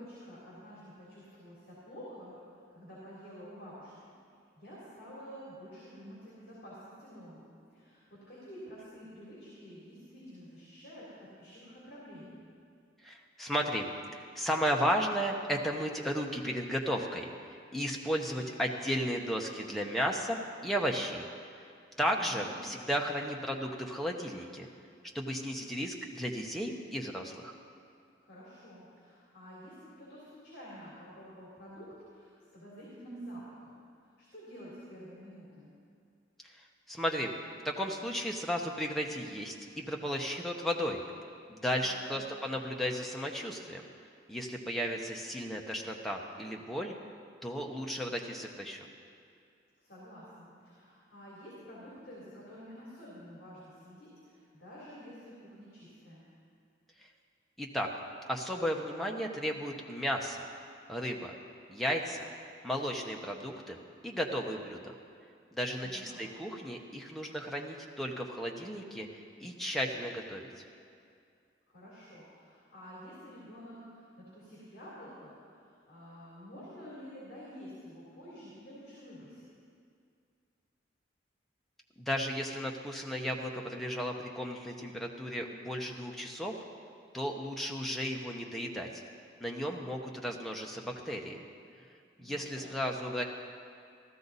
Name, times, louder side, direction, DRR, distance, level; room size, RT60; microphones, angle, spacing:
voice 1, 0.0-2.4 2.7-3.9 4.5-12.4 22.2-22.7 28.2-33.8 34.2-35.7 41.8-42.3 49.8-56.2 65.8-66.3 71.7-79.5 92.2-92.7, equal, 55° left, -8 dB, 3.2 m, -49 dB
voice 2, 13.0-17.3 17.7-21.3 22.0-24.7 25.1-27.6 36.4-37.3 37.6-41.0 41.5-43.8 44.3-46.9 47.4-48.9 57.0-57.1 57.6-57.9 58.3-60.5 60.9-61.3 61.7-62.3 62.6-64.9 65.5-70.6 82.0-86.6 87.1-89.0 89.4-91.4 92.2-93.2, equal, ahead, 0 dB, 0.8 m, -34 dB
15.0 x 13.0 x 4.1 m, 2.3 s
head